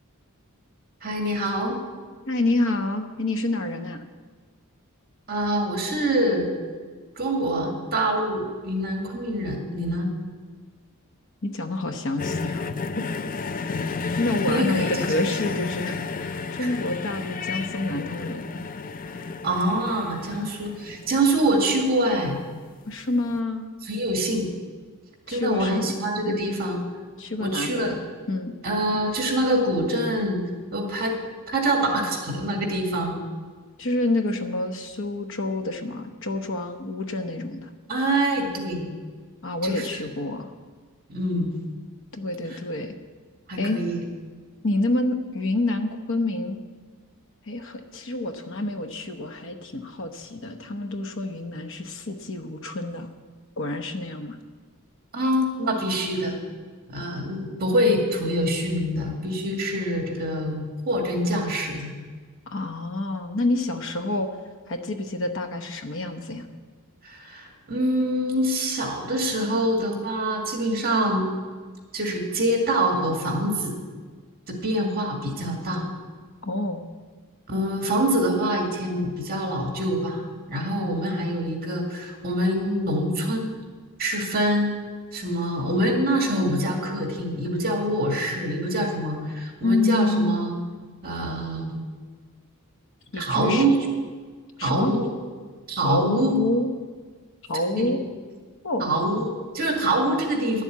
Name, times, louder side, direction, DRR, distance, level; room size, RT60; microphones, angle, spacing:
voice 1, 1.0-1.8 5.3-6.5 7.2-10.1 14.5-14.8 16.6-16.7 19.4-22.4 23.8-24.5 25.3-26.8 27.4-27.9 28.6-30.4 30.7-31.2 31.5-33.2 37.9-38.8 39.6-40.1 41.1-41.5 42.5-42.6 43.5-44.0 55.1-56.4 56.9-61.9 67.0-71.3 71.9-73.7 74.5-75.9 77.5-80.2 80.5-83.6 84.0-84.7 85.1-90.5 91.0-91.8 93.2-93.9 94.6-95.1 95.7-96.4 97.8-97.9 98.8-100.6, right 1 dB, 40° right, 1 dB, 2.2 m, -25 dB
voice 2, 2.3-4.0 11.4-12.7 12.9-13.3 13.6-13.7 14.2-18.4 19.0-19.2 20.3-20.5 22.9-23.7 25.3-25.9 26.2-26.3 27.2-28.0 28.3-28.5 33.8-37.7 39.4-40.5 42.1-42.9 43.6-43.8 44.6-46.6 47.5-53.1 53.6-54.4 62.5-64.3 64.7-66.5 76.4-76.8 89.6-90.5 93.1-93.8 94.6-94.9 95.8-96.7 97.5-98.0 98.6-98.9, left 2 dB, 60° left, 7 dB, 1.0 m, -28 dB
sound 1, 12.2-22.4 23.3-23.4, left 4 dB, 40° left, 0.4 m, -32 dB
11.0 x 7.4 x 8.2 m, 1.5 s
head